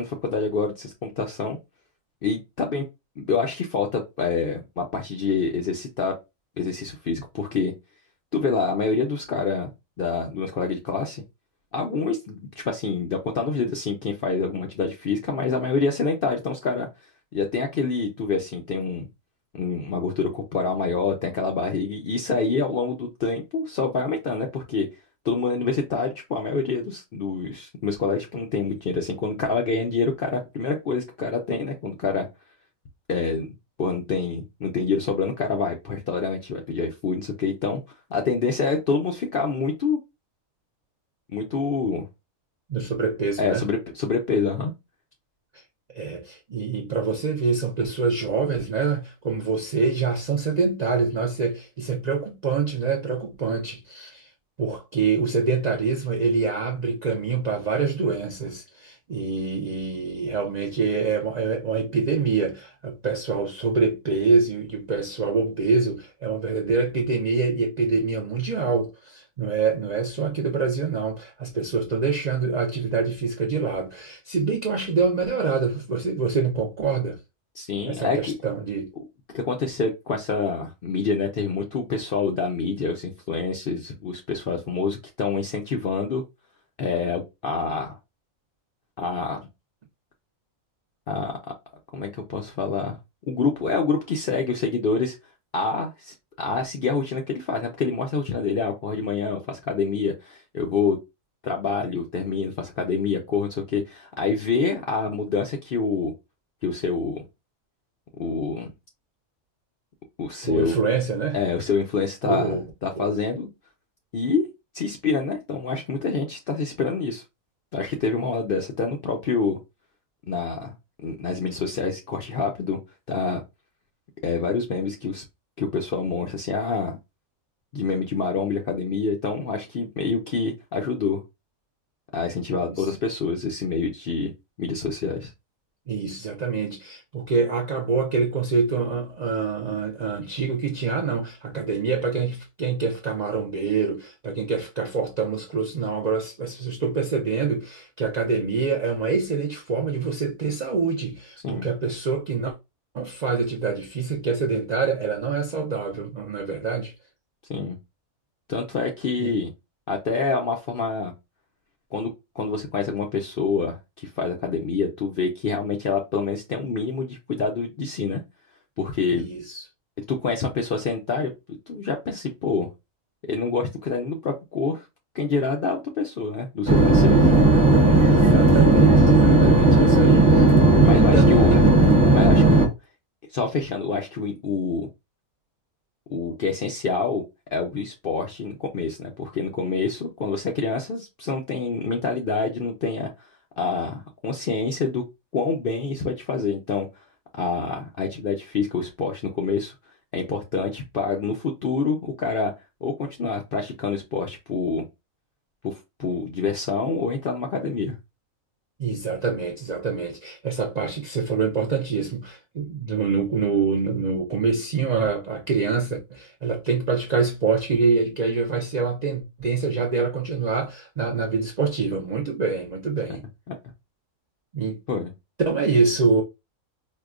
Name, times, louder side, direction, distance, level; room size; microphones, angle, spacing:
voice 1, 0.0-1.6 2.2-2.8 3.2-6.1 6.6-7.7 8.3-9.7 10.0-11.2 11.7-16.9 17.3-19.1 19.5-24.9 25.2-32.3 33.1-33.5 33.8-37.8 38.1-40.0 41.3-42.1 43.4-44.7 77.6-78.3 79.3-86.2 86.8-88.0 89.0-89.4 91.1-91.3 91.9-93.0 93.3-95.2 95.5-101.0 101.4-106.1 106.6-107.2 108.2-108.7 110.2-110.7 111.3-113.5 114.1-114.5 114.7-117.2 117.7-119.6 120.3-120.7 121.0-122.8 123.1-123.4 124.2-125.2 125.6-127.0 127.7-131.2 132.1-134.3 134.6-135.3 151.4-151.7 157.5-157.8 158.5-159.5 159.9-161.1 161.9-162.1 162.4-168.2 168.8-169.2 170.1-172.7 173.3-174.9 175.1-177.1 180.9-181.5 182.1-182.6 183.3-184.9 186.1-187.2 187.5-193.3 193.6-195.0 195.3-196.9 197.4-199.7 200.1-202.5 202.8-204.9 205.6-205.7 206.0-208.0 223.5-223.6 224.9-225.1, left 4 dB, 65° left, 0.5 m, -26 dB
voice 2, 42.7-43.6 45.9-54.3 54.6-77.2 77.9-78.9 110.4-111.4 112.2-112.6 112.9-113.1 132.5-132.9 135.9-152.5 152.9-156.9 159.2-159.4 169.1-169.6 177.0-177.3 178.0-180.4 180.8-181.7 182.2-182.4 208.8-223.2 224.5-224.8 225.4-226.2, right 5 dB, 75° right, 0.4 m, -25 dB
sound 1, 176.7-182.7, right 2 dB, 25° right, 0.9 m, -15 dB
4.5 x 2.2 x 2.4 m
omnidirectional pair, 1.5 m